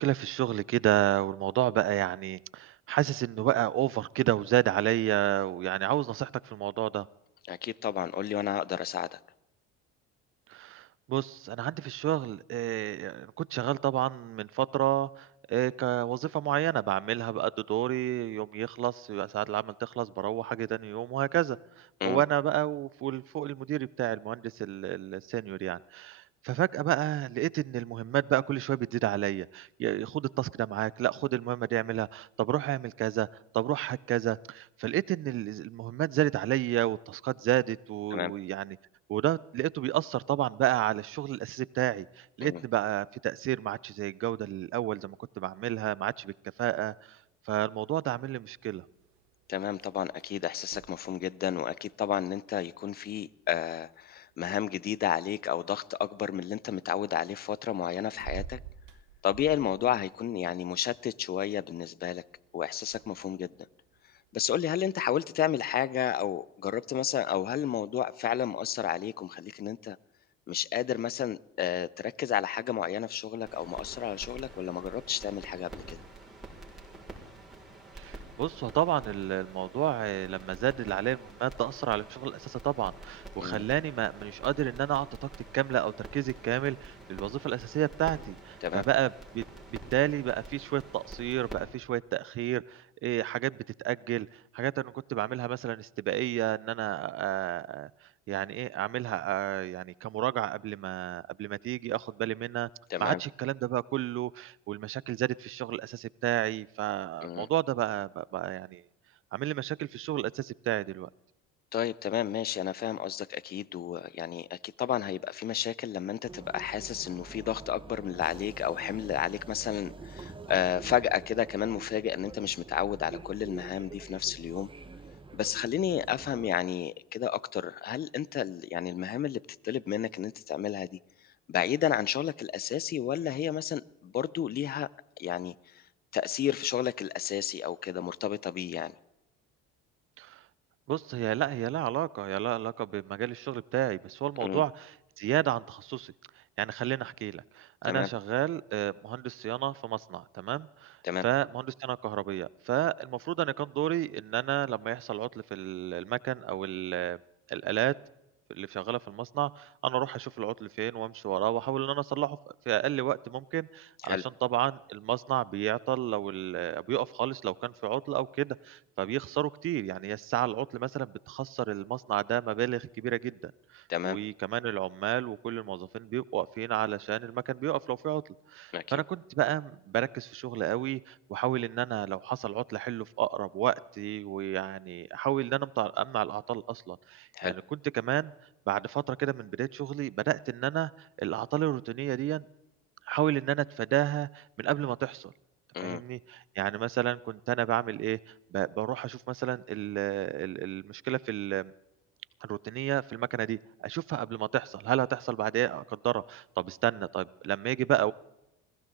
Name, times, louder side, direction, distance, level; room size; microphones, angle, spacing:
voice 1, 0.0-7.1 10.5-33.3 33.5-38.8 39.1-46.3 46.6-46.9 47.5-48.8 78.0-85.3 85.5-89.4 89.7-97.9 98.3-102.7 103.0-108.8 109.3-111.1 140.2-140.4 140.9-146.1 146.6-151.0 151.2-157.2 157.5-157.9 158.5-162.4 162.7-178.2 178.5-187.6 187.9-188.3 188.7-192.4 193.1-195.3 195.8-198.2 198.5-201.7 202.4-208.1, right 14 dB, 45° right, 0.4 m, -31 dB
voice 2, 7.5-9.2 22.0-22.2 38.1-38.3 42.4-42.6 49.5-58.6 59.2-62.2 62.5-63.5 64.3-70.0 70.5-76.0 83.4-83.6 88.6-88.8 102.9-103.2 107.2-107.5 111.7-124.7 125.3-130.9 131.5-134.9 135.2-135.5 136.1-138.9 144.4-144.6 147.8-148.1 151.0-151.2 164.0-164.2 173.9-174.2 178.7-179.0 187.3-187.5 195.7-196.0, left 10 dB, 35° left, 0.5 m, -31 dB
sound 1, 48.3-65.0, right 10 dB, 85° right, 0.9 m, -51 dB
sound 2, 73.5-91.5, right 2 dB, ahead, 4.6 m, -48 dB
sound 3, 116.2-126.5, right 4 dB, 15° right, 1.1 m, -46 dB
21.0 x 15.5 x 3.8 m
supercardioid pair, 100°, 29 cm